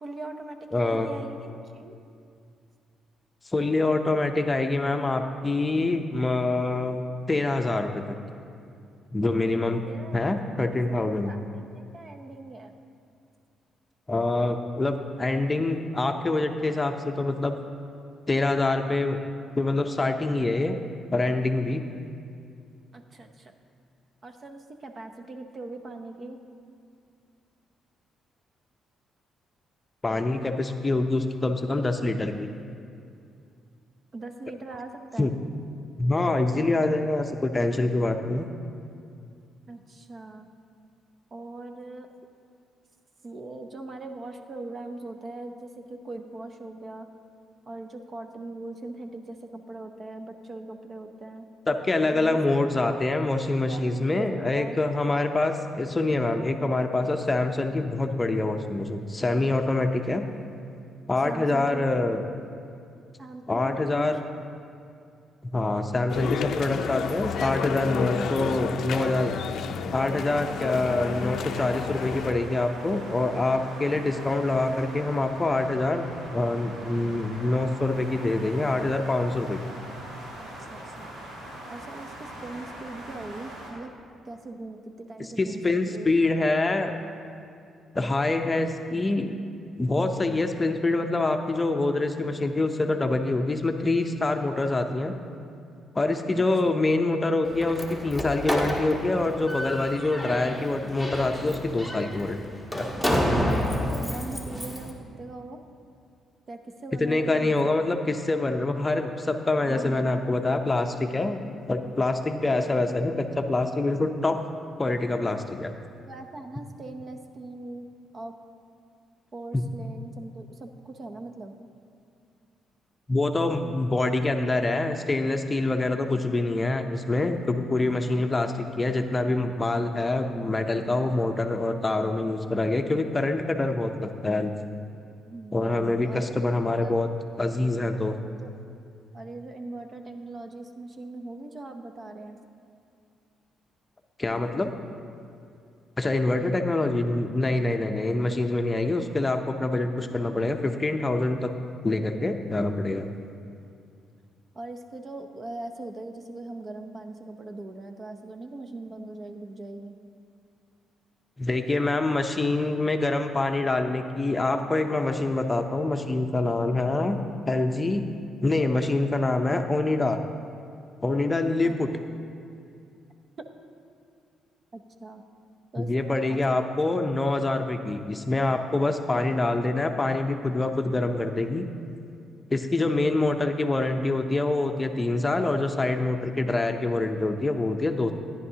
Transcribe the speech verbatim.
Fully automatic कितने की आएगी? फुल्ली ऑटोमेटिक आएगी मैम आपकी तेरह हजार रुपये तक, जो मिनिमम तेरह है हजार थर्टीन थाउजेंड। स्टार्टिंग है क्या एंडिंग है? मतलब एंडिंग आपके बजट के हिसाब से तो मतलब तेरह हजार पे तो मतलब स्टार्टिंग ही है ये, और एंडिंग भी। अच्छा अच्छा। और सर उसकी कैपेसिटी कितनी होगी पानी की? पानी की कैपेसिटी होगी उसकी कम से कम दस लीटर की। दस लीटर आ सकता है? हाँ इजीली आ जाएगा, ऐसे कोई टेंशन की बात नहीं। अच्छा। और ये जो हमारे वॉश प्रोग्राम्स होते हैं, जैसे कि क्विक वॉश हो गया, और जो कॉटन वूल सिंथेटिक जैसे कपड़े होते हैं, बच्चों के कपड़े होते हैं, सबके अलग अलग मोड्स आते हैं वॉशिंग मशीन में। एक हमारे पास, सुनिए मैम, एक हमारे पास है सैमसंग की बहुत बढ़िया वॉशिंग मशीन, सेमी ऑटोमेटिक है, आठ हजार आठ हजार हाँ सैमसंग के सब प्रोडक्ट्स आते हैं। आठ हजार नौ सौ नौ हजार आठ हजार नौ सौ चालीस रुपये की पड़ेगी आपको, और आपके लिए डिस्काउंट लगा करके हम आपको आठ हजार नौ सौ रुपये की दे देंगे, आठ हजार पाँच सौ रुपये की। इसकी स्पिन स्पीड है हाई है इसकी, बहुत सही है स्पिन स्पीड, मतलब आपकी जो गोदरेज की मशीन थी उससे तो डबल ही होगी। इसमें थ्री स्टार मोटर्स आती हैं, और इसकी जो मेन मोटर होती है उसकी तीन साल की वारंटी होती है, और जो बगल वाली जो ड्रायर की मोटर आती है उसकी दो साल की वारंटी। इतने का नहीं होगा, मतलब किससे बन रहा है हर सबका, मैं जैसे मैंने आपको बताया प्लास्टिक है, और प्लास्टिक पे ऐसा वैसा नहीं, कच्चा प्लास्टिक बिल्कुल टॉप क्वालिटी का प्लास्टिक है। ऐसा है ना, स्टेनलेस स्टील और पोर्सलेन सब कुछ है ना, मतलब वो तो बॉडी के अंदर है, स्टेनलेस स्टील वगैरह तो कुछ भी नहीं है इसमें, क्योंकि पूरी मशीन ही प्लास्टिक की है। जितना भी माल है मेटल का वो मोटर और तारों में यूज करा गया, क्योंकि करंट का डर बहुत लगता है, और हमें भी कस्टमर हमारे बहुत अजीज हैं तो। और ये जो इन्वर्टर टेक्नोलॉजी इस मशीन में होगी जो आप बता रहे हैं? क्या मतलब? अच्छा इन्वर्टर टेक्नोलॉजी नहीं नहीं नहीं नहीं इन मशीन में नहीं आएगी, उसके लिए आपको अपना बजट पुश करना पड़ेगा, फिफ्टीन थाउजेंड तक लेकर के जाना पड़ेगा। और इसके जो ऐसे होता है जैसे कोई हम गर्म पानी से कपड़े धो रहे हैं, तो ऐसे तो नहीं कि मशीन बंद हो जाएगी, रुक जाएगी? देखिए मैम, मशीन में गर्म पानी डालने की आपको एक मैं मशीन बताता हूँ, मशीन का नाम है एल जी नहीं मशीन का नाम है ओनिडा ओनिडा लिपुट। अच्छा। ये पड़ेगी आपको नौ हजार रुपये की। इसमें आपको बस पानी डाल देना है, पानी भी खुद ब खुद गर्म कर देगी। इसकी जो मेन मोटर की वारंटी होती है वो होती है तीन साल, और जो साइड मोटर की ड्रायर की वारंटी होती है वो होती है दो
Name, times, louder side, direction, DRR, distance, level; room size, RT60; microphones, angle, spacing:
voice 1, 0.0-2.0 9.8-10.8 11.3-12.7 22.9-23.5 24.2-26.4 34.1-35.3 39.7-40.5 41.3-42.1 43.2-47.1 47.6-51.5 52.0-53.0 53.7-54.8 61.2-62.0 63.2-64.2 80.4-81.1 81.7-83.9 84.2-86.1 96.4-96.5 103.5-105.6 106.5-107.6 109.6-110.2 116.1-117.9 118.1-118.3 119.3-121.5 135.3-136.3 136.8-137.0 138.4-138.5 139.1-142.4 146.2-146.5 154.5-160.0 171.6-171.8 173.4-173.5 174.7-175.2 175.7-176.6, right 2 dB, 40° right, 6 dB, 0.7 m, -40 dB
voice 2, 0.7-1.1 3.5-7.0 7.3-8.0 9.1-9.8 10.1-11.3 14.1-17.6 18.3-19.2 19.5-20.7 21.1-21.8 30.0-32.5 35.2-35.3 36.0-38.5 51.7-60.2 61.1-62.2 63.5-64.2 65.5-69.4 69.9-76.1 76.3-79.6 85.4-87.0 87.9-89.3 89.8-95.1 95.9-102.4 102.7-102.9 107.0-111.4 111.7-114.4 114.8-115.7 119.5-119.6 123.1-134.5 135.5-137.1 137.4-138.2 144.2-144.7 146.0-151.5 151.8-153.1 161.4-167.2 167.5-168.0 168.4-170.2 171.0-171.9 175.8-181.7 182.5-188.1, left 2 dB, 20° left, 5 dB, 0.6 m, -25 dB
sound 1, 66.1-72.3, left 6 dB, 70° left, 0.4 m, -31 dB
sound 2, 70.6-83.7, right 1 dB, 85° right, 2.4 m, -41 dB
Slam, 97.4-104.9, equal, 5° right, 1.3 m, -30 dB
13.5 x 10.0 x 2.8 m, 2.4 s
cardioid pair, 90°, 0 cm